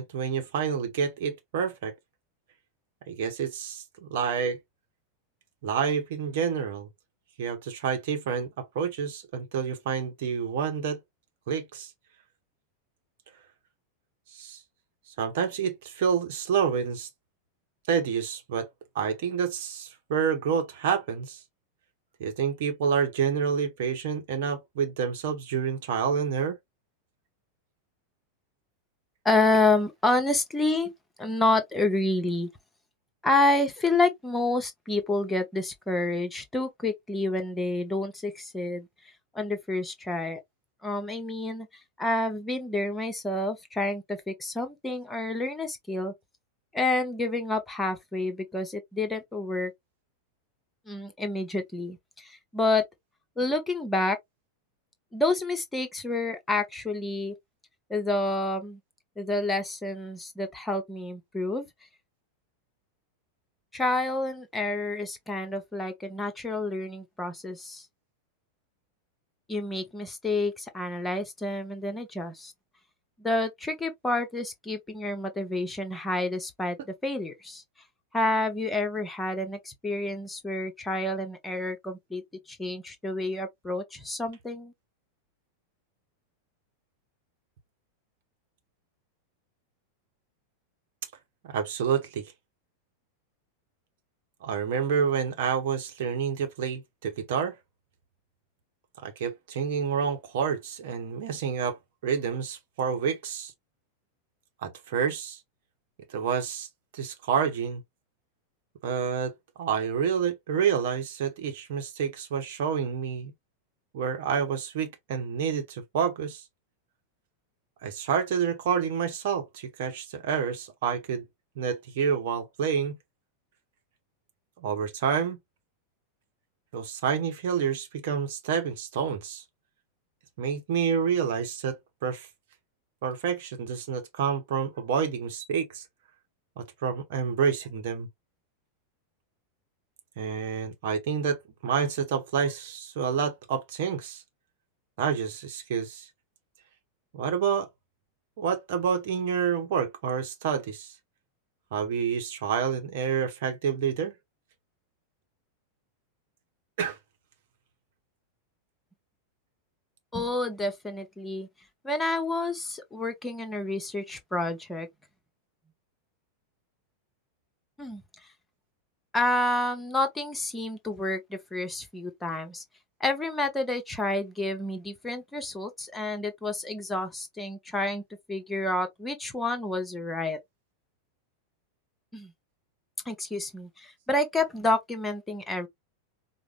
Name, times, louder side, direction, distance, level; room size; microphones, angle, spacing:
voice 1, 0.0-1.9 3.1-4.6 5.6-6.9 7.4-11.0 11.5-11.9 14.3-14.6 15.2-17.1 17.9-18.7 18.9-21.4 22.2-26.6 91.4-92.2 94.4-97.6 99.0-103.5 104.6-105.4 106.1-106.7 106.9-107.8 108.8-109.3 109.6-113.3 113.9-116.4 117.8-121.2 121.6-123.0 124.6-125.4 126.7-129.4 130.4-132.3 133.0-135.8 136.6-138.1 140.2-144.2 145.0-146.1 147.1-147.7 148.4-150.9 151.7-154.1 156.8-157.0, right 7 dB, 55° right, 1.0 m, -28 dB
voice 2, 29.2-30.9 31.2-32.5 33.2-38.9 39.3-40.4 40.8-41.7 42.0-46.1 46.7-49.7 50.9-52.8 53.4-54.2 55.1-57.3 57.9-58.8 59.2-61.7 63.7-67.9 69.5-72.5 73.2-76.8 77.0-77.6 78.1-82.2 82.5-84.7 160.1-161.5 161.8-164.9 167.8-168.0 169.1-172.6 173.0-178.0 178.3-180.4 182.1-182.3 183.1-185.7, left 2 dB, 10° left, 0.9 m, -29 dB
4.8 x 2.1 x 3.3 m
figure-of-eight pair, 90°, 0 cm